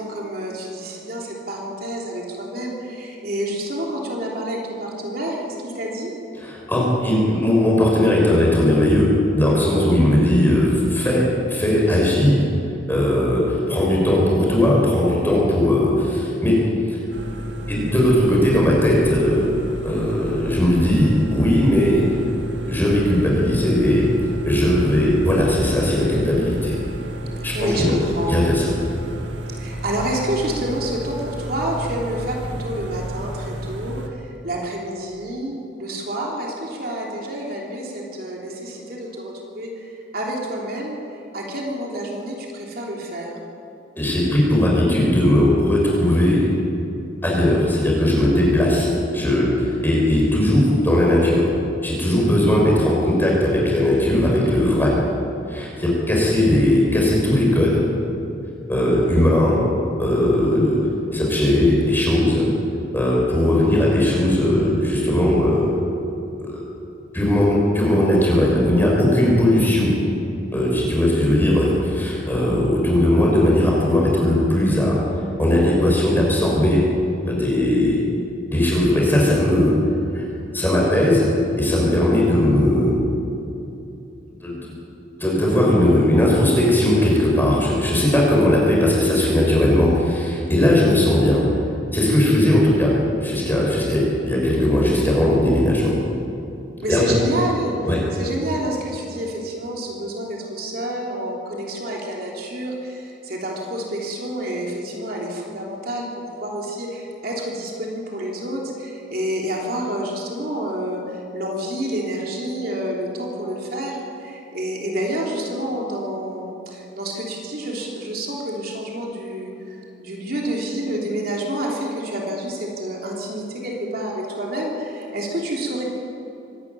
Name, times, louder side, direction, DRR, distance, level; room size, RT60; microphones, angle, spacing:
voice 1, 0.0-6.1 27.5-28.4 29.5-43.4 96.8-106.1 106.3-125.8, right 1 dB, 50° right, -1 dB, 3.3 m, -28 dB
voice 2, 6.4-12.4 12.9-16.6 16.9-17.0 17.7-19.5 19.8-22.1 22.7-24.0 24.5-26.7 27.4-27.9 28.3-28.7 44.0-46.5 47.2-51.5 51.8-54.9 55.5-57.8 58.7-59.6 60.0-60.8 61.1-62.4 62.9-65.7 66.4-66.6 67.1-69.9 70.5-76.8 77.2-78.0 78.5-79.7 80.1-80.3 80.5-81.3 81.6-82.9 84.4-84.7 85.2-91.4 91.9-95.9 96.9-97.2 97.8-98.0, left 1 dB, 10° left, -4 dB, 6.2 m, -18 dB
sound 1, 17.1-34.1, right 1 dB, 75° right, 2.0 m, -31 dB
25.5 x 13.0 x 9.7 m, 2.8 s
head